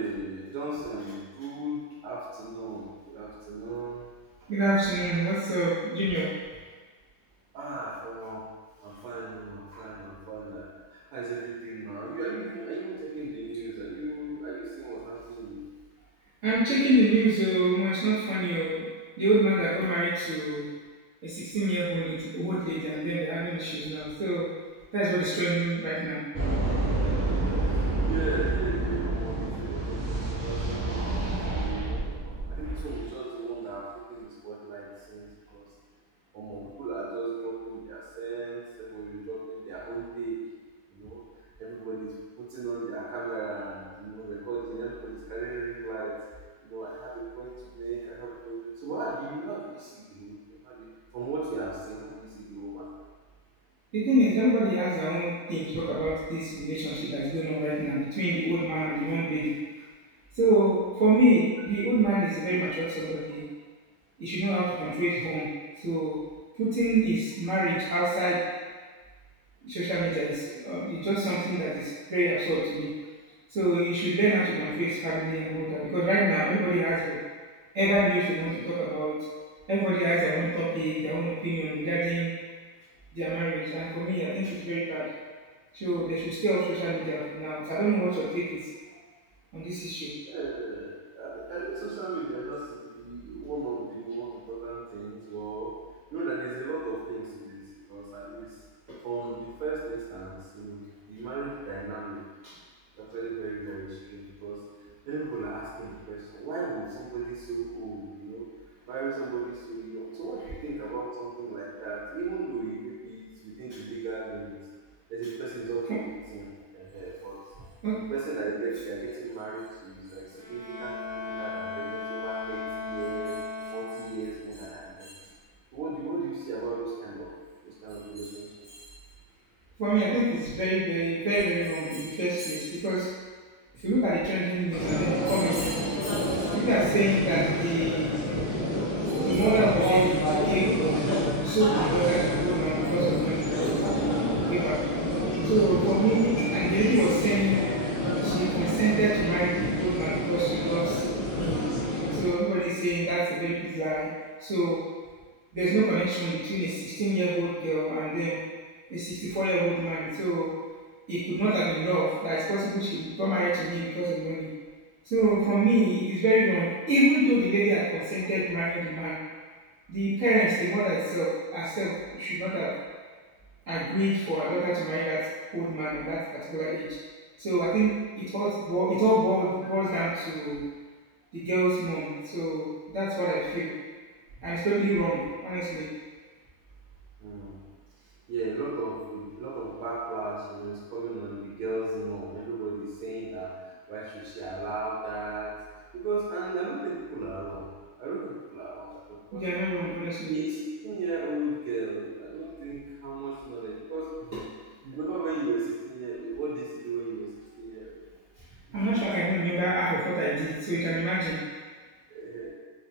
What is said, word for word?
Johnson, good afternoon. Good afternoon. Good afternoon. What's up, Junior? Ah, oh, I'm fine. Oh, I'm fine. I'm fine. Uh, how's everything now? Are you are you even are you even checking the news? Are you are you seeing what's happening? I'm checking the news. Oh, no, it's not funny. Oh, the old man that got married to a sixteen year old old lady, and then they're having issues now. So that's what is trending right now. Yeah, yeah, yeah. Well, if you look at the situation, um, I think this one is just the one that have taken the spotlight since because um, people are just dropping their sense, everybody is dropping their own take, you know, everybody's putting on their camera and you know recording, everybody's carrying ring lights. You know, I have a point to make, I have a point to make. So how do you how do you see the whole thing? How do you, from what you have seen, how do you see the whole matter? The thing is, everybody has their own thing to talk about this relationship that's going on right now between the old man and the young lady. So for me, the old man is a very mature somebody. He should know how to control his home. So putting his marriage outside social media is, uh, is just something that is very absurd to me. So he should learn how to control his family and all that. Because right now, everybody has whatever news they want to talk about. Everybody has their own topic, their own opinion regarding their marriage. And for me, I think it's very bad. So they should stay off social media now. So I don't know what your take is on this issue. Uh, uh, social media just to be one of the most important things. Well, you know that there's a lot of things to this because at least from the first instance, you know, the marriage dynamic is actually very, very strange because many people are asking the question, why would somebody so old, you know, marry somebody so young? So what do you think about something like that? Even though you maybe it's within the legal limits, let's say the person is up to eighteen, uh, but the person that gets they're getting married to is like significantly older than them, maybe over thirty years, forty years older than them. So what do you, what do you see about those kind of those kind of relationships? For me, I think it's very, very, very, very wrong in the first place because if you look at the trending news and then the comments, people are saying that the the mother of the lady came sold the daughter to the woman because of money to give her. So for me, and the lady was saying she consented to marry the old man because she loves him. So everybody is saying that's a very big lie. So there's no connection between a sixteen year old girl and then a sixty-four year old man. So it could not have been love. That it's possible she got married to me because of money. So for me, it's very wrong. Even though the lady had consented to marry the man, the parents, the mother itself, herself, should not have agreed for her daughter to marry that old man at that particular age. So I think it all bo- it all boils, boils down to the girl's mom. So that's what I feel. And it's totally wrong, honestly. Mm. Yeah, a lot of a lot of backlash, you know, is coming on the girls' mom. Everybody's saying that why should she allow that? Because and I don't think people are wrong. I don't think people are wrong at all. Because They're not wrong, honestly. a sixteen year old girl, I don't think how much knowledge because you remember when you were sixteen years old, what did you do when you were sixteen years old? I'm not sure I can remember half of what I did, so you can imagine.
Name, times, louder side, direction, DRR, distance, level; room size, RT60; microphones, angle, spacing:
voice 1, 0.0-4.1 7.5-8.5 8.8-15.6 27.7-35.7 36.3-40.4 40.9-41.2 41.6-46.2 46.6-53.0 90.3-95.7 96.1-98.5 99.0-102.2 103.0-104.6 105.1-108.5 108.9-114.5 115.1-117.4 117.9-123.4 123.7-125.1 125.7-127.3 127.6-128.6 187.2-187.6 188.3-195.5 195.9-197.7 198.0-199.4 200.3-204.5 204.8-208.0 208.7-209.1 212.1-212.5, right 3 dB, 85° right, -6 dB, 1.5 m, -36 dB
voice 2, 4.5-6.3 16.4-18.8 19.2-20.7 21.2-24.5 24.9-26.2 53.9-59.5 60.3-63.4 64.2-65.5 65.8-66.2 66.6-68.4 69.6-72.9 73.5-77.2 77.7-79.2 79.7-82.3 83.1-85.1 85.7-88.6 89.5-90.1 98.9-99.0 117.8-118.0 125.0-125.1 128.7-128.8 129.8-133.1 133.7-138.1 139.0-141.1 141.4-144.8 145.4-147.6 148.2-151.0 151.4-151.6 152.1-154.1 154.4-154.8 155.5-158.4 158.9-160.5 161.1-164.5 165.0-169.1 169.9-172.7 173.7-175.2 175.5-176.9 177.4-180.6 181.3-183.7 184.4-185.9 199.3-200.3 208.7-211.4, right 1 dB, 60° right, -11 dB, 0.8 m, -27 dB
sound 1, 26.3-33.1, right 2 dB, 30° right, 0.6 m, -28 dB
Bowed string instrument, 120.3-124.4, left 4 dB, 75° left, 1.5 m, -37 dB
sound 2, 134.7-152.3, equal, 50° left, 1.2 m, -28 dB
5.2 x 2.1 x 2.7 m, 1.4 s
omnidirectional pair, 2.3 m